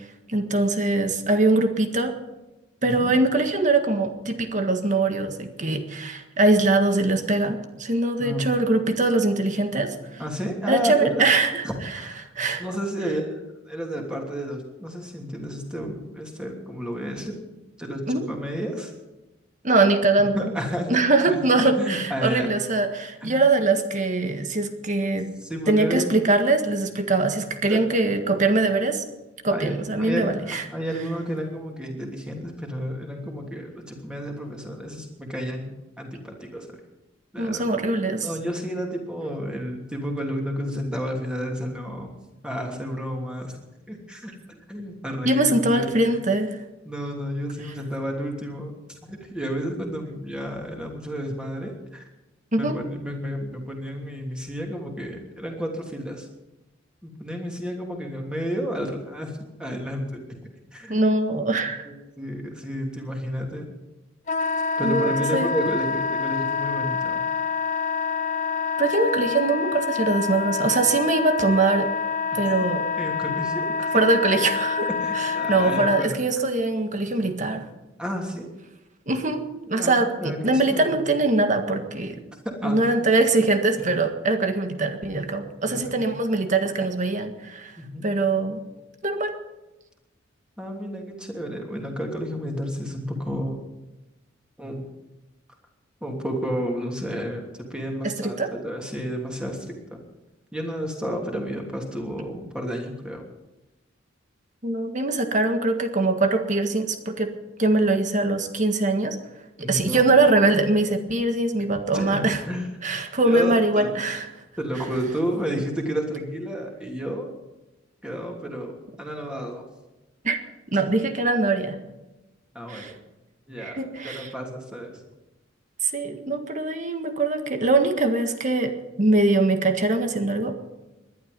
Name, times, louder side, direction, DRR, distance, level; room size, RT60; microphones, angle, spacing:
voice 1, 0.3-2.1 2.8-10.2 10.7-12.0 12.3-12.6 18.1-18.3 19.6-20.5 20.9-25.3 25.7-29.0 29.4-30.6 37.4-38.3 45.2-46.6 52.5-52.8 60.9-61.9 64.8-65.5 68.8-71.9 72.3-72.9 73.9-77.7 79.1-82.2 82.6-87.7 88.0-88.6 89.0-89.3 98.0-98.5 104.6-107.3 107.6-109.2 109.6-112.4 112.8-114.3 120.2-120.4 120.7-121.8 122.7-122.9 123.6-124.3 125.8-128.7 129.0-130.5, right 2 dB, 40° right, 6 dB, 1.7 m, -22 dB
voice 2, 8.2-8.5 10.2-11.2 11.6-12.2 12.6-13.4 13.7-17.3 17.8-18.0 18.3-18.9 20.3-20.9 21.3-21.4 21.8-22.5 23.2-23.4 25.4-26.1 27.7-27.8 29.5-36.7 37.3-37.7 38.2-42.1 42.4-43.6 43.9-46.2 46.8-52.0 52.6-56.3 57.0-60.4 60.7-61.0 61.9-63.7 64.8-67.2 73.0-73.9 75.0-76.2 78.0-78.5 79.8-80.4 80.7-81.1 82.6-82.8 83.8-83.9 85.7-86.1 87.8-88.1 90.6-93.6 94.6-94.9 96.0-97.4 97.7-99.7 99.9-100.0 100.5-103.2 109.6-110.0 111.9-112.7 113.2-114.2 114.6-117.3 118.0-119.6 120.7-120.8 122.5-123.0 123.5-124.9, equal, 5° right, 1 dB, 3.0 m, -31 dB
Wind instrument woodwind instrument, 64.3-76.1, left 5 dB, 40° left, 0.6 m, -27 dB
20.0 x 11.5 x 5.3 m, 1.0 s
head